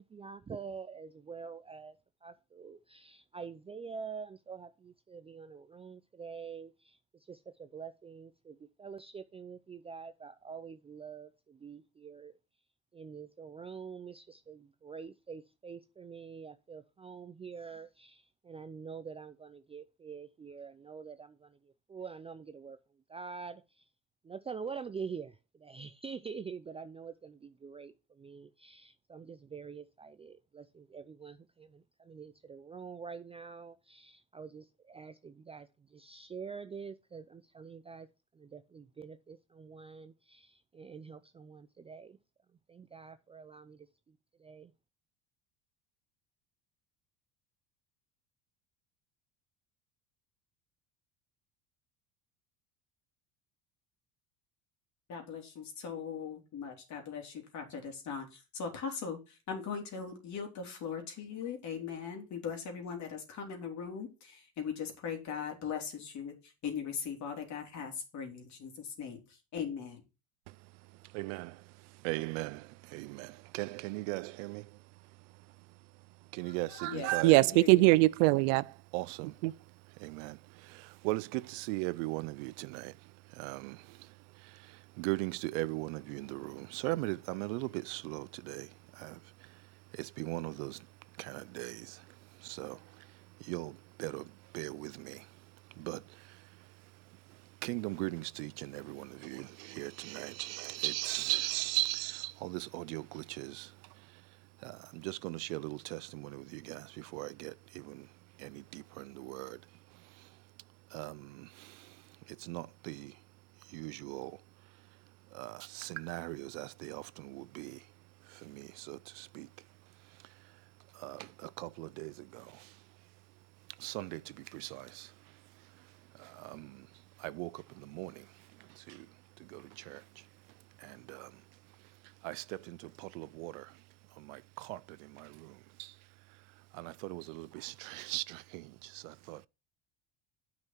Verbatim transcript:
Bianca, as well as Apostle Isaiah. I'm so happy to be on the room today. It's just such a blessing to be fellowshipping with you guys. I always love to be here in this room. It's just a great safe space for me. I feel home here. And I know that I'm going to get fed here. I know that I'm going to get full. I know I'm going to get a word from God. No telling what I'm going to get here today, but I know it's going to be great for me. So I'm just very excited. Blessings to everyone who came in, coming into the room right now. I would just ask if you guys could just share this, because I'm telling you guys it's going to definitely benefit someone and, and help someone today. So thank God for allowing me to speak today. God bless you so much. God bless you, Prophetess Dawn. So, Apostle, I'm going to yield the floor to you. Amen. We bless everyone that has come in the room, and we just pray God blesses you and you receive all that God has for you in Jesus' name. Amen. Amen. Amen. Amen. Can Can you guys hear me? Can you guys signify? Yes, we can hear you clearly. Yep. Awesome. Amen. Well, it's good to see every one of you tonight. Um, greetings to every one of you in the room. Sorry, I'm a, I'm a little bit slow today. I've, it's been one of those kind of days, so you'll better bear with me. But kingdom greetings to each and every one of you here tonight. It's all these audio glitches. Uh, I'm just going to share a little testimony with you guys before I get even any deeper in the word. Um, it's not the usual uh, scenarios as they often would be for me, so to speak. Uh, a couple of days ago, Sunday to be precise, um, I woke up in the morning to, to go to church, and um, I stepped into a puddle of water on my carpet in my room, and I thought it was a little bit strange, so I thought,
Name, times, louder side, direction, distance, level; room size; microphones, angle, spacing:
voice 1, 0.0-12.3 12.9-23.9 24.2-38.1 38.3-42.2 42.7-44.7, right 6 dB, 15° right, 0.4 m, -46 dB
voice 2, 55.1-70.0 76.4-77.8, left 6 dB, 45° left, 3.3 m, -40 dB
voice 3, 70.9-74.8 75.2-75.4 76.3-90.9 91.2-109.6 109.9-110.4 110.9-113.2 113.6-114.4 115.3-117.9 118.2-119.5 120.0-120.5 120.9-122.8 123.8-130.3 130.8-131.4 132.0-133.8 134.1-136.0 136.3-136.4 136.7-139.5, right 22 dB, 80° right, 0.5 m, -36 dB
8.8 x 5.8 x 5.9 m
supercardioid pair, 110°, 37 cm